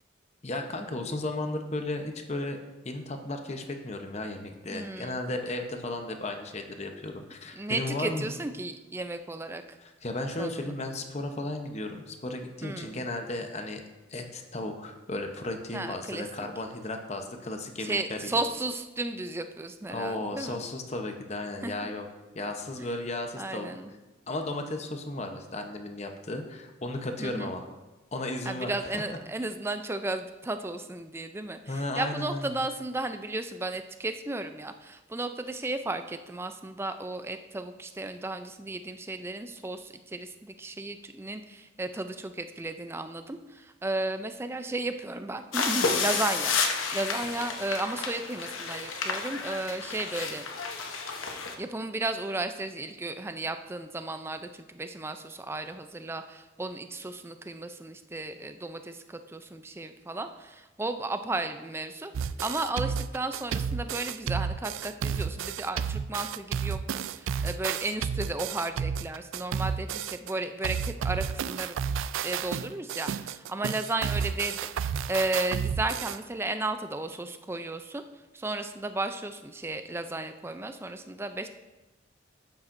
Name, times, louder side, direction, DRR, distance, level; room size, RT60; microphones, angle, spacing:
voice 1, 0.4-2.6 2.8-8.3 9.8-13.8 14.1-18.4 19.9-22.1 22.3-23.8 24.3-27.6 28.1-29.2 31.7-32.6, left 2 dB, 35° left, 5 dB, 0.8 m, -35 dB
voice 2, 4.7-5.2 7.6-9.6 10.4-10.7 12.6-13.0 15.7-16.5 17.8-20.6 21.6-21.7 23.4-23.9 27.2-27.5 28.5-46.6 46.9-50.5 51.6-71.8 72.2-74.7 75.1-78.0 78.3-81.5, right 2 dB, 10° right, 8 dB, 0.4 m, -34 dB
sound 1, 45.5-51.6, left 4 dB, 85° left, 0.9 m, -31 dB
sound 2, 62.1-70.3 70.6-76.2, right 7 dB, 85° right, 0.3 m, -31 dB
11.5 x 8.7 x 2.6 m, 1.1 s
head